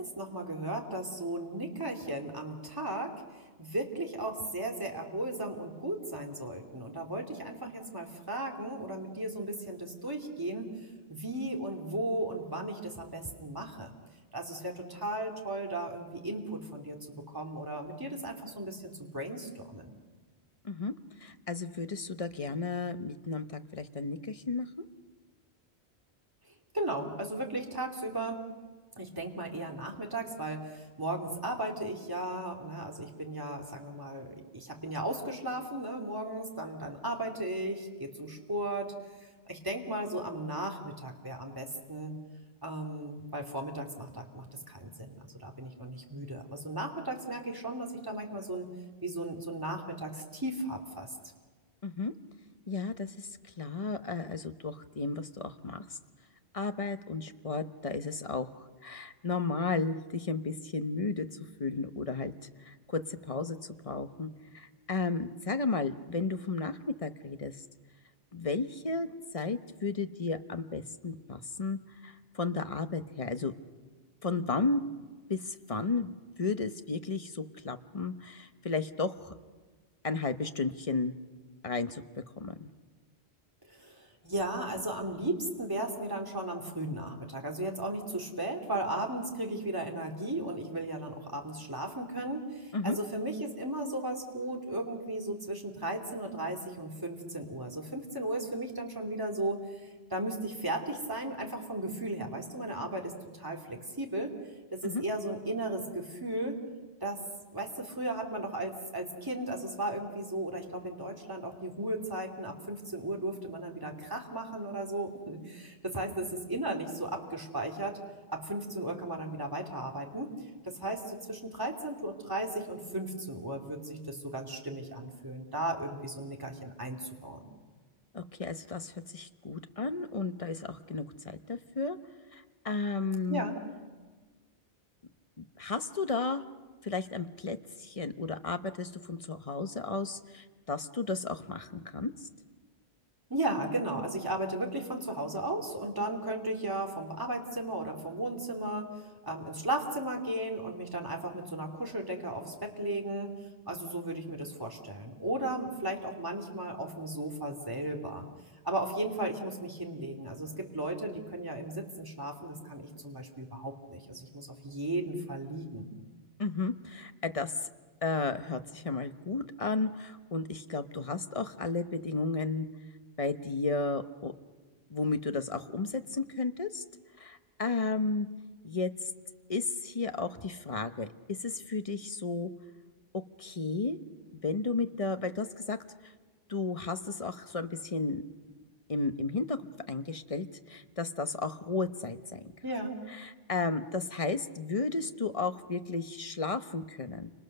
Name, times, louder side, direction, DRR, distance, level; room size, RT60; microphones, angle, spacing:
voice 1, 0.0-3.1 3.6-10.7 11.1-13.9 14.3-19.9 26.7-28.4 29.0-38.9 39.5-42.1 42.6-48.7 49.0-51.1 83.7-99.7 100.1-104.3 104.7-106.6 107.0-107.2 107.5-118.0 118.3-120.3 120.6-127.5 133.3-133.6 143.3-153.3 153.7-158.3 158.6-165.9 192.6-193.0, right 1 dB, 20° right, 1 dB, 2.8 m, -35 dB
voice 2, 21.2-24.7 51.8-52.1 52.7-53.1 53.6-55.8 56.5-58.5 58.8-61.3 61.6-62.3 62.7-63.0 63.3-63.6 63.9-67.5 68.3-71.8 72.0-73.5 74.2-74.8 75.3-76.1 76.4-79.3 80.0-81.1 81.6-82.0 82.4-82.7 92.7-93.0 104.8-105.0 128.1-132.0 132.3-133.5 135.4-136.4 136.8-142.1 166.4-167.5 168.0-172.7 173.2-174.3 174.9-176.8 177.2-178.3 178.6-178.9 179.5-181.1 181.4-182.5 183.4-184.0 184.4-185.8 186.5-188.2 188.9-189.6 189.9-192.5 193.2-197.3, left 3 dB, 35° left, 9 dB, 1.0 m, -33 dB
29.5 x 26.0 x 6.7 m, 1.3 s
omnidirectional pair, 1.1 m